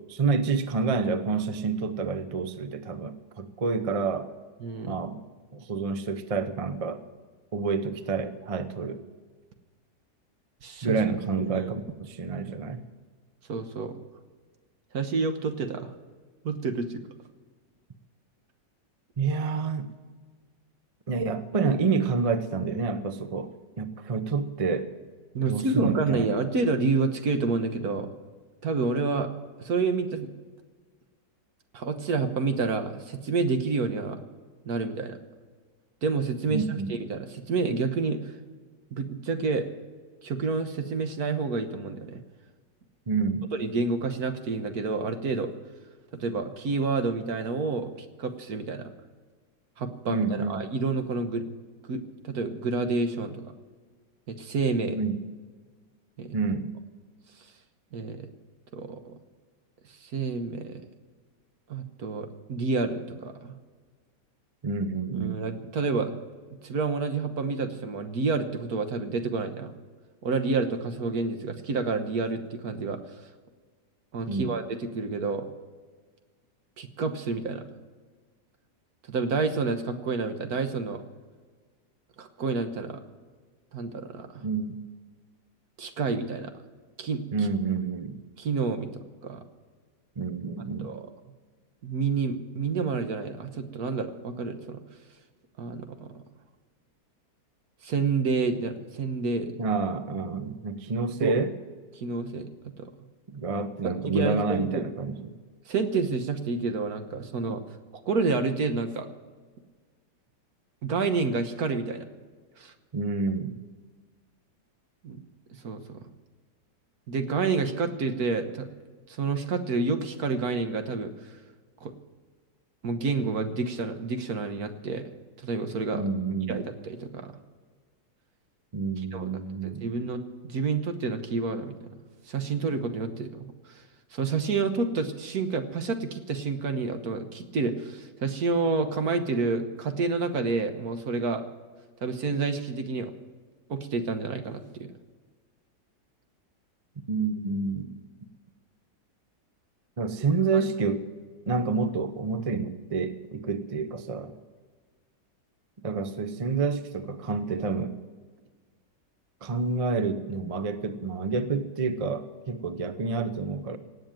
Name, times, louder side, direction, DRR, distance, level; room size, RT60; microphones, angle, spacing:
voice 1, 0.0-4.3 4.9-5.2 5.5-7.0 7.5-9.0 10.8-12.8 19.2-19.9 21.1-24.9 25.4-26.3 36.5-36.9 43.1-43.5 50.1-50.6 54.9-55.2 56.3-56.7 64.6-65.4 74.3-74.6 84.4-84.8 87.3-88.2 90.2-90.9 99.6-101.5 103.3-105.3 112.9-113.5 125.9-126.6 128.7-129.9 147.1-148.0 150.0-151.1 151.5-154.4 155.8-157.9 159.4-163.8, right 4 dB, 40° right, 10 dB, 0.5 m, -28 dB
voice 2, 4.6-5.0 10.6-11.0 11.4-11.7 13.5-14.0 14.9-15.9 16.4-17.0 25.3-28.1 28.6-29.3 29.6-30.3 31.7-34.2 34.6-35.2 36.0-38.3 38.9-39.7 40.2-42.2 43.5-45.5 46.1-48.9 49.8-51.4 51.8-53.5 54.3-55.0 56.2-56.4 57.9-58.3 58.7-59.2 59.9-60.8 61.7-63.5 65.1-66.1 66.6-69.7 70.2-73.0 74.1-75.5 76.8-77.6 79.1-81.0 82.2-83.0 83.7-84.4 85.8-86.5 87.0-87.2 88.4-88.9 89.2-89.4 90.8-91.0 91.8-94.8 95.6-96.2 97.8-99.5 101.2-101.3 102.0-102.5 102.8-102.9 103.8-104.8 105.7-107.6 108.1-109.1 110.8-112.0 112.6-112.7 115.0-115.2 115.5-116.1 117.1-118.7 119.1-121.4 121.8-121.9 122.8-125.1 125.4-126.0 126.5-127.4 129.1-129.3 129.6-131.8 132.3-133.8 134.1-141.4 142.0-143.1 143.7-144.9 150.5-150.6, right 4 dB, 60° right, 7 dB, 1.6 m, -29 dB
18.0 x 7.9 x 8.9 m, 1.5 s
omnidirectional pair, 1.9 m